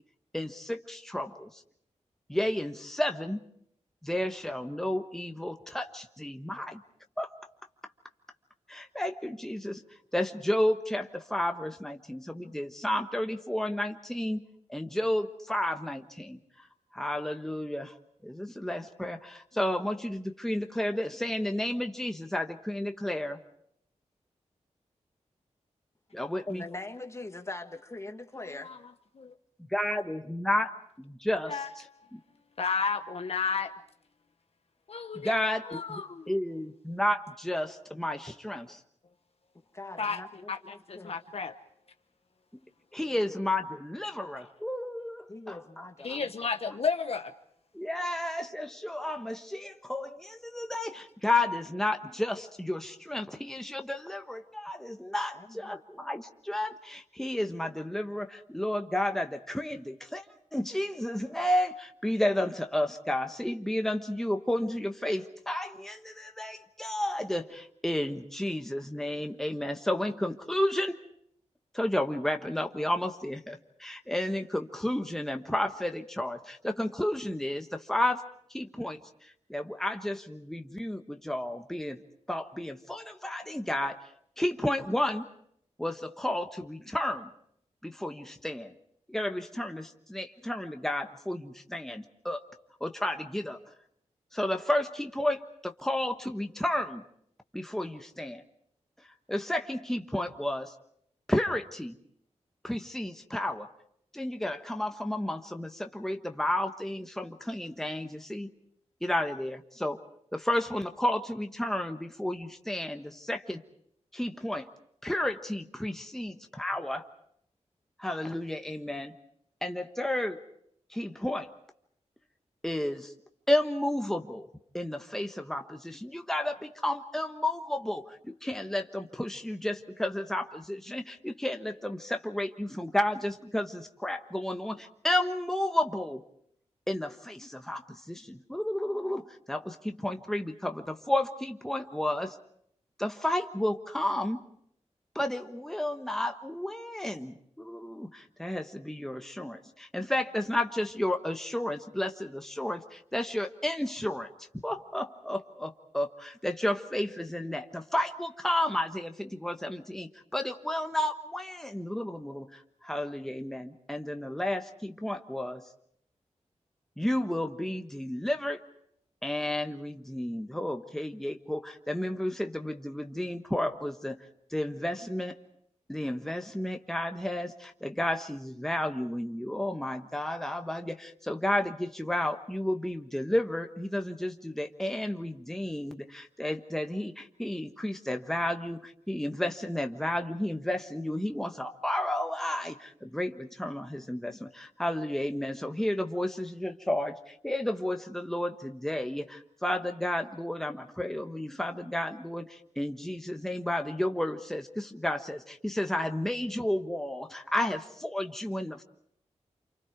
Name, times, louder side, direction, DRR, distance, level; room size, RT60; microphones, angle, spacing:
voice 1, 0.3-1.6 2.3-3.5 4.0-6.8 7.2-7.3 8.7-9.8 10.1-14.4 14.7-16.7 16.9-17.9 18.2-23.4 26.1-26.6 29.7-31.6 32.1-32.2 35.1-38.8 42.9-46.2 47.7-60.2 60.5-71.0 71.7-82.0 82.3-84.0 84.4-85.3 85.8-87.3 87.8-88.7 89.1-92.4 92.8-93.6 94.3-97.0 97.5-98.4 99.3-100.7 101.3-101.9 102.6-103.7 104.1-108.5 109.0-110.0 110.3-113.6 114.1-114.7 115.0-117.1 118.0-119.1 119.6-120.4 120.9-121.5 122.6-123.1 123.5-124.5 124.7-136.2 136.9-142.4 143.0-144.5 145.1-154.3 154.5-165.6 167.0-168.6 169.2-175.3 175.9-208.8, left 1 dB, 5° left, 4 dB, 1.3 m, -32 dB
voice 2, 26.5-28.7 39.5-41.2 45.3-46.3 55.3-55.8, left 2 dB, 25° left, 6 dB, 1.8 m, -42 dB
voice 3, 32.6-33.7 34.9-35.4 35.7-36.3 40.0-41.5 46.0-47.3, left 5 dB, 55° left, 7 dB, 1.0 m, -32 dB
29.0 x 27.0 x 4.7 m, 0.68 s
wide cardioid pair, 115°, 12 cm